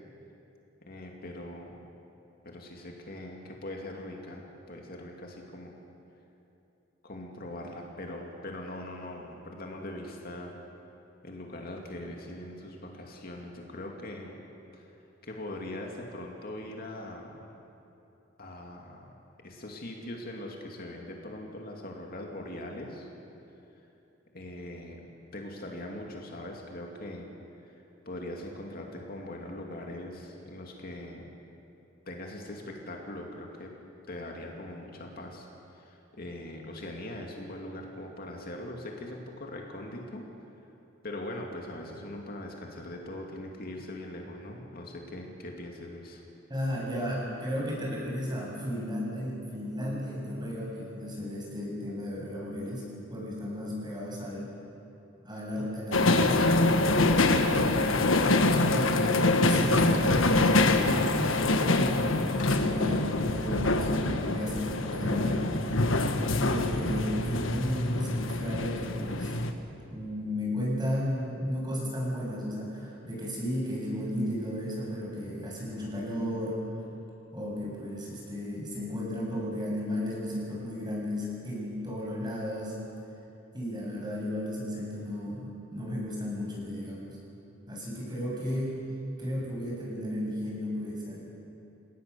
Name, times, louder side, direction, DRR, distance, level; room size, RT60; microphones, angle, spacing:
voice 1, 0.8-1.8 2.4-5.7 7.0-10.5 11.2-14.4 14.7-14.9 15.2-17.4 18.4-19.1 19.4-23.1 24.3-27.3 27.6-27.7 28.1-31.3 32.1-33.7 34.1-35.5 35.7-40.3 41.0-46.2, left 1 dB, 50° left, 1 dB, 2.5 m, -41 dB
voice 2, 46.5-54.5 55.2-58.0 58.7-65.5 66.4-69.4 69.9-76.6 77.3-82.8 83.5-87.2 87.7-88.8 89.2-91.2, equal, 20° right, -4 dB, 7.1 m, -34 dB
sound 1, 55.9-69.5, left 2 dB, 80° left, 1.4 m, -25 dB
30.0 x 17.5 x 7.0 m, 2.8 s
head